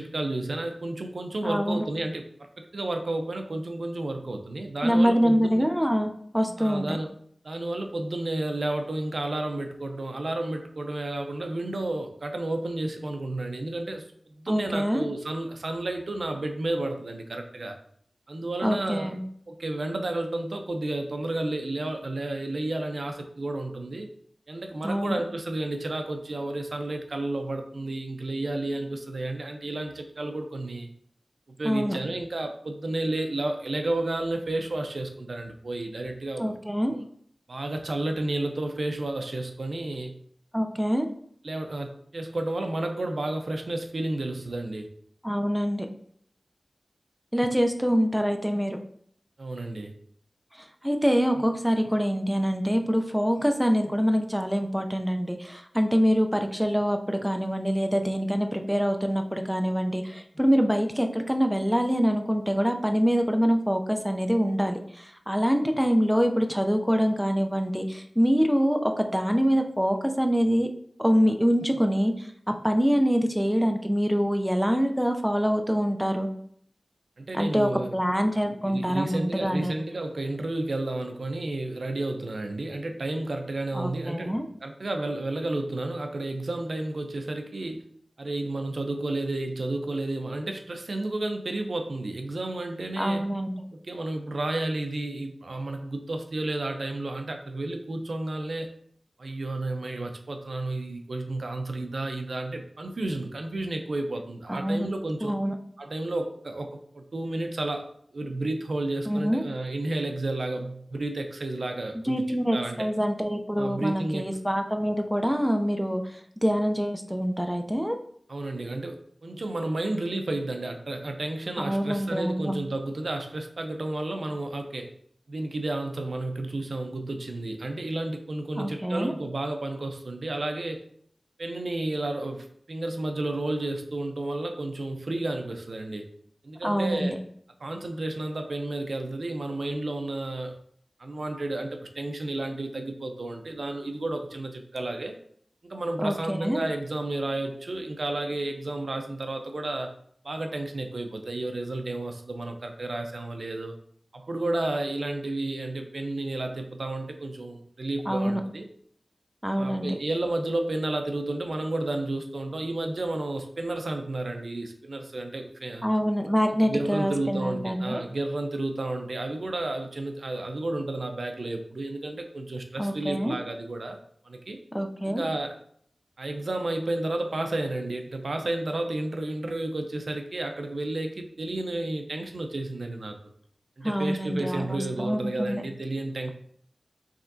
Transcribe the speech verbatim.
చిట్కాలు చూసాను. అవి కొంచెం కొంచెం వర్క్ అవును. అవుతున్నాయి. అంటే పర్ఫెక్ట్‌గా వర్క్ అవ్వకపోయినా కొంచెం కొంచెం వర్క్ అవుతున్నాయి. దానివల్ల నెమ్మది పొద్దున్నే నెమ్మదిగా వస్తూ ఆ! ఉంటాయి. దాని దానివల్ల పొద్దున్నే లేవటం, ఇంకా అలారం పెట్టుకోవటం. అలారం పెట్టుకోవడమే కాకుండా విండో కర్టెన్ ఓపెన్ చేసి పనుకుంటున్నానండి. ఎందుకంటే పొద్దున్నే ఓకే. నాకు సన్ సన్‌లైట్ నా బెడ్ మీద పడతదండి కరెక్ట్‌గా. అందువలన ఓకే. ఓకే. ఎండ తగలటంతో కొద్దిగా తొందరగా లే లేవ లే లెయ్యాలనే ఆసక్తి కూడా ఉంటుంది. ఎండకి మనకు కూడా అవును. అనిపిస్తది కదండీ చిరాకొచ్చి, "అరె! సన్‌లైట్ కళ్ళలో పడుతుంది. ఇంక లెయ్యాలి" అనిపిస్తది. అంటే అంటే ఇలాంటి చిట్కాలు కూడా కొన్ని అవును. ఉపయోగించాను. ఇంకా పొద్దున్నే లే ల లెగవగాల్నే ఫేస్ వాష్ చేసుకుంటానండి పోయి. డైరెక్ట్‌గా ఓకే. ఫుల్ బాగా చల్లటి నీళ్ళతో ఫేస్ వాష్ చేసుకొని ఓకే. లేవ ఆహ్, చేసుకోవటం వల్ల మనకు కూడా బాగా ఫ్రెష్‌నెస్ ఫీలింగ్ తెలుస్తదండి. అవునండి. ఇలా చేస్తూ ఉంటారయితే మీరు. అవునండి. అయితే ఒక్కొక్కసారి కూడా ఏంటి అనంటే, ఇప్పుడు ఫోకస్ అనేది కూడా మనకి చాలా ఇంపార్టెంట్ అండి. అంటే మీరు పరీక్షల్లో అప్పుడు కానివ్వండి, లేదా దేనికైనా ప్రిపేర్ అవుతున్నప్పుడు కానివ్వండి, ఇప్పుడు మీరు బయటికి ఎక్కడికన్నా వెళ్ళాలి అని అనుకుంటే కూడా, ఆ పని మీద కూడా మనం ఫోకస్ అనేది ఉండాలి. అలాంటి టైంలో ఇప్పుడు చదువుకోవడం కానివ్వండి, మీరు ఒక దాని మీద ఫోకస్ అనేది ఉమ్మి ఉంచుకొని, ఆ పని అనేది చేయడానికి మీరు ఎలాగా ఫాలో అవుతూ ఉంటారు? అంటే అంటే నేను ఒక ప్లాన్ రీ చేసుకుంటారా రీసెంట్‌గా ముందుగానే? రీసెంట్‌గా ఒక ఇంటర్వ్యూకెళ్దాం అనుకోని రెడీ అవుతున్నానండి. అంటే టైం కరెక్ట్‌గానే ఉంది. ఓకే. అంటే కరెక్ట్‌గా వెళ్ వెళ్ళగలుగుతున్నాను. అక్కడ ఎగ్జామ్ టైంకొచ్చేసరికి అరే! ఇది మనం చదువుకోలేదే, ఇది చదువుకోలేదే అంటే స్ట్రెస్ ఎందుకో గాని పెరిగిపోతుంది. ఎగ్జామ్ అంటేనే అవునండి. ఓకే. మనం ఇప్పుడు రాయాలి ఇది. ఆహ్, మనకు గుర్తొస్తాయో లేదో ఆ టైంలో. అంటే అక్కడికి వెళ్లి కూర్చోంగాల్నే అయ్యో! నేను మ మర్చిపోతున్నాను. ఈ క్వెషన్‌కి ఆన్సర్ ఇదా? ఇదా? అంటే కన్‌ఫ్యూజన్, కన్‌ఫ్యూజన్ ఎక్కువైపోతుంది. ఆ అవును. టైంలో కొంచెం అవును. ఆ టైంలో ఒక్క ఒక రెండు మినిట్స్ అలా మీరు బ్రీత్ హోల్డ్ చేసుకొని అంటే హుహు. ఆహ్, ఇన్‌హేల్, ఎక్స్‌హేల్ లాగా బ్రీత్ ఎక్సర్‌సైజ్ లాగా కొంచెం బ్రీతింగ్ చిట్కాలు అంటే ఎక్సర్‌సైజ్ అంటే ఇప్పుడు ఆ! బ్రీతింగ్ మనకి ఎక్స్ శ్వాస మీద కూడా మీరు ధ్యానం చేస్తూ ఉంటారా అయితే? అవునండి. అంటే కొంచెం మన మైండ్ రిలీఫ్ అయిద్దండి. ఆ ట్ర ఆ టెన్షన్, ఆ స్ట్రెస్ అవునండి. అనేది అవును. కొంచెం తగ్గుతది. ఆ స్ట్రెస్ తగ్గటం వల్ల మనం ఓకే. దీనికి ఇదే ఆన్సర్ మనం ఇక్కడ చూసాం గుర్తొచ్చింది. అంటే ఇలాంటి కొన్ని కొన్ని ఓకే. చిట్కాలు బాగా పనికొస్తుంటాయి. అలాగే పెన్నుని ఇలా ఫింగర్స్ మధ్యలో రోల్ చేస్తూ ఉండటం వల్ల కొంచెం ఫ్రీగా అనిపిస్తదండి. ఎందుకంటే అవునండి. ఆ కాన్సంట్రేషన్ అంతా పెన్ మీదకెళ్తది. మన మైండ్‌లో ఉన్న అన్‌వాంటెడ్ అంటే టెన్షన్ ఇలాంటివి తగ్గిపోతూ ఉంటాయి. దాని ఇది కూడా ఒక చిన్న చిట్కా లాగే. ఇంకా మనం ఓకే. ప్రశాంతంగా ఎగ్జామ్‌ని రాయొచ్చు. ఇంకా అలాగే ఎగ్జామ్ రాసిన తర్వాత కూడా బాగా టెన్షన్ ఎక్కువైపోతాయి. అయ్యో! రిజల్ట్ ఏమొస్తదో మనం కరెక్ట్‌గా రాసామో లేదో. అప్పుడు కూడా ఇలాంటివి అంటే పెన్‌ని ఇలా తిప్పుతా ఉంటే కొంచెం రిలీఫ్‌గా అవును. ఉంటది. ఆ! పె అవునండి. ఏళ్ళ మధ్యలో పెన్ అలా తిరుగుతుంటే మనం గూడా దాన్ని జూస్తూ ఉంటాం. ఈ మధ్య మనం స్పిన్నర్స్ అంటున్నారండి. స్పిన్నర్స్ అంటే ఫె అవును. మ్యాగ్నెటిక్ గిర్రని తిరుగుతా స్పిన్నర్స్ ఉంటాయి. ఆ! అండి. గిర్రని తిరుగుతా ఉంటాయి. అవి గూడా అవి చిన్న అ అది గూడా ఉంటది నా బ్యాగ్‌లో ఎప్పుడు. ఎందుకంటే కొంచెం స్ట్రెస్ ఓకే. రిలీఫ్ లాగా అది గూడా మనకి. ఓకే. ఇంకా ఆ ఎగ్జామ్ అయిపోయిన తర్వాత పాస్ అయ్యానండి. ఇట్ పాస్ అయిన తర్వాత ఇంటర్వ్యూ ఇంటర్వ్యూకొచ్చేసరికి అక్కడికి వెళ్ళేకి తెలియని టెన్షన్ ఒచ్చేసిందండి నాకు. అంటే ఫేస్ టు అవునండి. ఫేస్ అవును. ఇంటర్వ్యూ వస్తూ ఉంటది ఉంటుంది. గదండీ! తెలియని టెన్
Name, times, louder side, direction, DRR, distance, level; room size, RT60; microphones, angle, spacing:
voice 1, 0.0-5.7 6.6-7.1 7.4-14.1 14.4-17.8 18.3-19.1 19.5-24.1 24.5-30.9 31.6-36.5 36.9-37.0 37.5-40.1 41.4-44.9 49.4-49.9 77.2-78.0 78.5-87.8 88.2-93.2 93.7-98.7 99.2-105.3 105.8-112.2 112.5-112.9 113.6-114.3 118.3-124.9 125.3-130.8 131.4-136.1 136.4-137.2 137.6-140.6 141.0-145.2 145.6-149.9 150.2-153.7 154.1-158.7 159.6-165.9 166.6-174.0 174.2-174.6 175.1-175.6 176.2-183.2 183.8-186.3, right 2 dB, 80° right, 5 dB, 0.5 m, -31 dB
voice 2, 1.4-1.9 4.8-7.0 14.5-15.0 18.6-19.2 24.8-25.2 31.6-32.0 36.4-36.9 40.5-41.1 45.2-45.9 47.3-48.8 50.5-70.7 71.0-76.3 77.3-79.7 83.7-84.4 93.0-93.5 104.5-104.9 105.2-105.5 109.1-109.4 112.1-118.0 121.6-122.5 128.6-129.1 136.6-137.2 146.0-146.6 158.1-158.4 159.4-159.9 165.8-168.0 172.8-173.4 174.7-175.2 183.8-185.6, equal, 5° right, 5 dB, 0.4 m, -25 dB
4.9 x 3.5 x 2.6 m, 0.64 s
wide cardioid pair, 60°, 0 cm